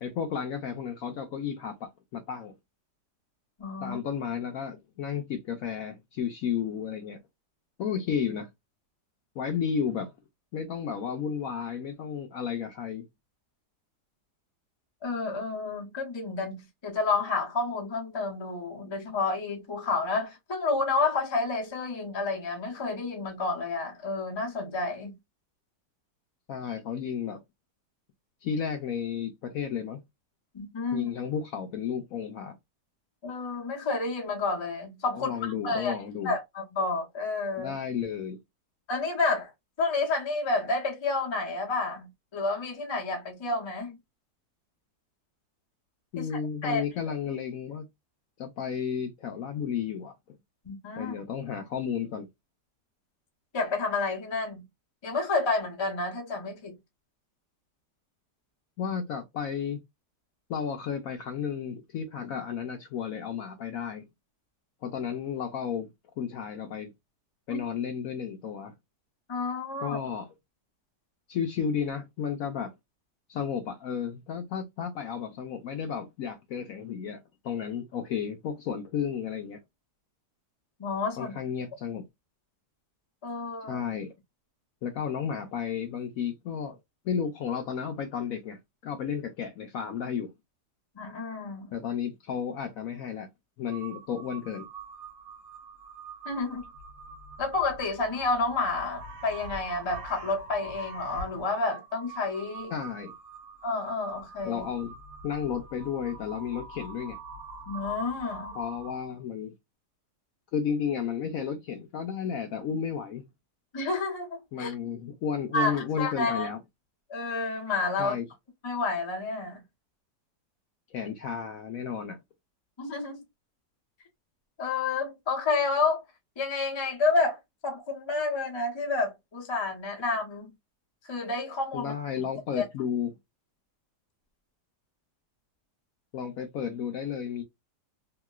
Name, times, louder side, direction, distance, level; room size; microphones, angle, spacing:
voice 1, 0.0-2.5 3.8-7.2 7.8-8.5 9.4-10.1 10.5-13.0 26.5-27.4 28.4-30.0 30.9-32.5 35.1-36.4 37.6-38.4 46.1-47.9 48.4-50.1 51.0-52.3 58.8-59.8 60.5-64.1 64.8-65.9 66.2-66.9 67.5-68.7 69.8-70.3 71.3-72.7 73.3-79.6 81.2-82.1 83.6-84.1 84.8-86.8 87.0-90.3 91.7-93.3 93.6-94.7 102.7-103.1 104.4-104.9 105.2-107.2 108.5-109.5 110.5-113.2 114.5-116.6 118.0-118.3 120.9-122.2 131.7-133.1 136.1-137.4, left 7 dB, 70° left, 0.8 m, -33 dB
voice 2, 3.6-4.0 15.0-25.1 30.5-31.1 33.2-35.9 36.2-37.7 38.9-39.5 39.8-43.9 46.2-46.3 46.6-46.8 50.6-51.1 53.5-54.6 55.0-56.8 67.5-67.6 69.3-70.0 80.8-81.3 83.2-83.8 90.9-91.8 96.2-96.6 97.4-102.7 103.6-104.6 107.7-108.5 113.7-114.7 115.5-116.5 117.1-118.2 118.6-119.6 122.8-123.2 124.6-126.0 126.4-130.5 131.0-131.9 132.6-132.7, left 3 dB, 25° left, 0.6 m, -30 dB
Crow, 93.7-109.2, right 3 dB, 55° right, 1.0 m, -44 dB
2.9 x 2.9 x 2.3 m
omnidirectional pair, 1.8 m